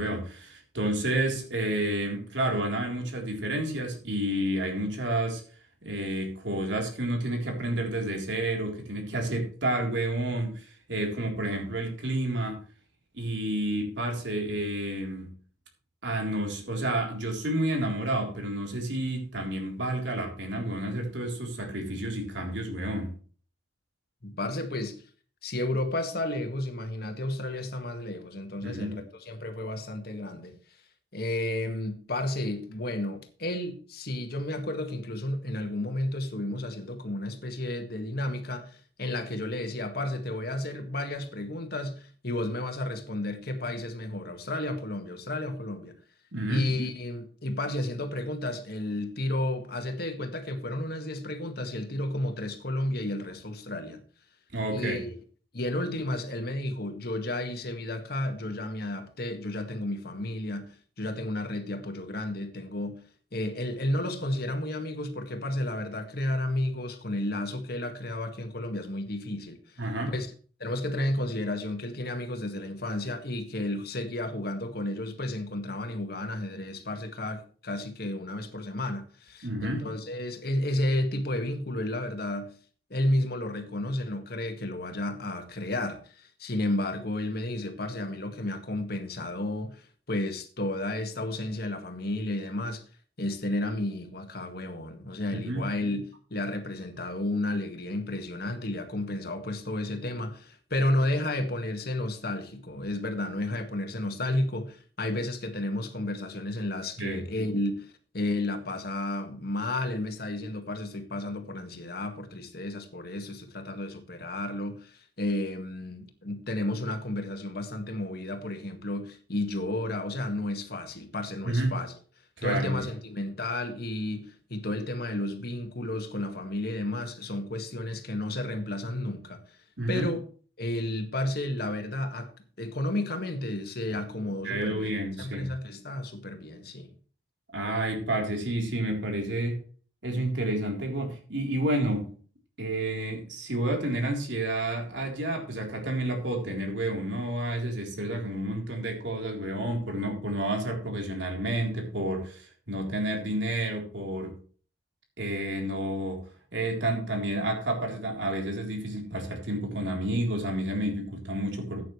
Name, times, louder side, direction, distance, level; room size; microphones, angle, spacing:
voice 1, 0.0-5.4 5.8-12.6 13.1-15.3 16.0-23.1 28.6-29.1 46.3-46.7 54.5-55.0 69.8-70.1 79.4-79.8 95.3-95.7 107.0-107.2 121.4-121.8 122.4-122.8 129.8-130.1 134.4-135.5 137.5-139.6 140.0-142.2 142.6-154.4 155.2-156.2 156.5-161.8, right 1 dB, 80° right, 3.8 m, -30 dB
voice 2, 24.2-25.0 25.4-30.6 31.1-46.0 46.5-54.0 54.7-55.1 55.5-63.0 63.3-69.6 70.1-70.3 70.6-82.5 82.9-92.8 93.2-121.9 122.4-129.4 129.9-130.2 130.6-132.3 132.6-134.9 135.2-136.9, left 1 dB, 60° left, 1.9 m, -32 dB
14.5 x 9.2 x 3.2 m
head